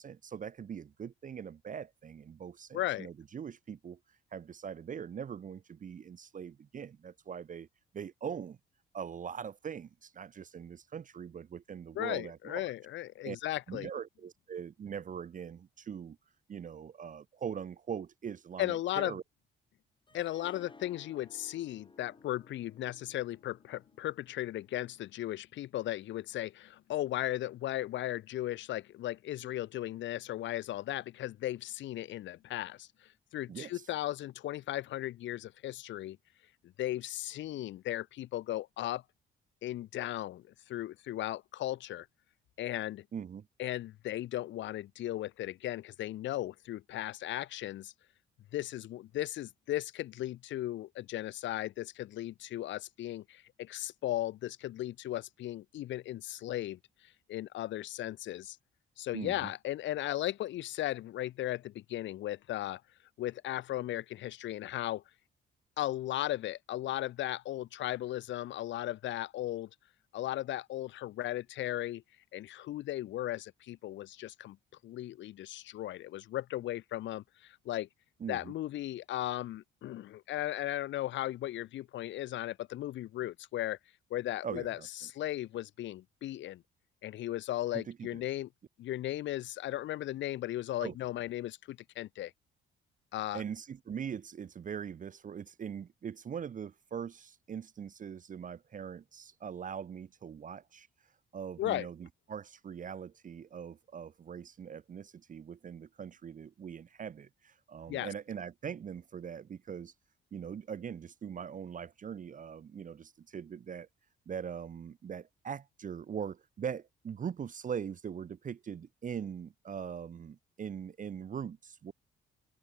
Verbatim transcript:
sense. So that could be a good thing and a bad thing in both sense. You Right. know, the Jewish people have decided they are never going to be enslaved again. That's why they they own a lot of things, not just in this country, but within the world Right, at right, large. right, And exactly. America said never again to, you know, uh, quote unquote And a Islamic lot of terror. and a lot of the things you would see that would be necessarily per per perpetrated against the Jewish people that you would say, "Oh, why are the why why are Jewish like like Israel doing this or why is all that?" Because they've seen it in the past. Through two Yes. thousand, twenty-five hundred years of history, they've seen their people go up and down through throughout culture, and Mhm. and they don't wanna deal with it again because they know through past actions, this is w this is this could lead to a genocide, this could lead to us being expelled, this could lead to us being even enslaved in other senses. So, Mhm. yeah, and and I like what you said right there at the beginning with, uh with Afro American history and how a lot of it, a lot of that old tribalism, a lot of that old a lot of that old hereditary and who they were as a people was just completely destroyed. It was ripped away from them. Like that Mhm. movie, um, and, and I don't know how what your viewpoint is on it, but the movie Roots, where where that Oh, where yeah, that I've seen slave was being beaten, and he was all like, Kunta "Your Kinte. name, your name is," I don't remember the name, but he was all like, Oh, "No, my name is Kuta Kente." Uh, and see, for me, it's it's very visceral. It's in it's one of the first instances that my parents allowed me to watch of, you right, know, the harsh reality of of race and ethnicity within the country that we inhabit. Um, yes, and I- and I thank them for that because, you know, again, just through my own life journey, um, you know, just a tidbit that that um that actor or that group of slaves that were depicted in um in in Roots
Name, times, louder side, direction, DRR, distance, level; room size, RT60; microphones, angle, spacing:
voice 1, 0.0-4.0 4.3-7.7 7.9-8.6 8.9-12.7 13.2-13.4 13.7-16.2 16.5-19.2 33.5-33.8 43.1-43.5 59.1-59.5 78.2-78.5 84.4-84.9 87.7-88.2 90.8-90.9 93.3-100.9 101.3-109.9 110.3-113.9 114.3-121.9, right 7 dB, 40° right, 0.7 m, -41 dB
voice 2, 2.7-3.1 12.0-13.9 18.6-19.2 20.1-36.2 36.6-39.0 39.6-42.1 42.6-43.0 43.6-47.9 48.5-58.6 59.0-62.8 63.2-65.0 65.8-69.7 70.1-72.0 72.3-74.6 74.8-77.9 78.3-83.8 84.1-86.6 87.0-88.5 88.8-92.3 93.1-93.4 101.6-101.9 107.9-108.1, left 14 dB, 70° left, 0.6 m, -36 dB
Harp, 20.1-25.1, left 3 dB, 25° left, 7.2 m, -58 dB
open air
cardioid pair, 90°, 20 cm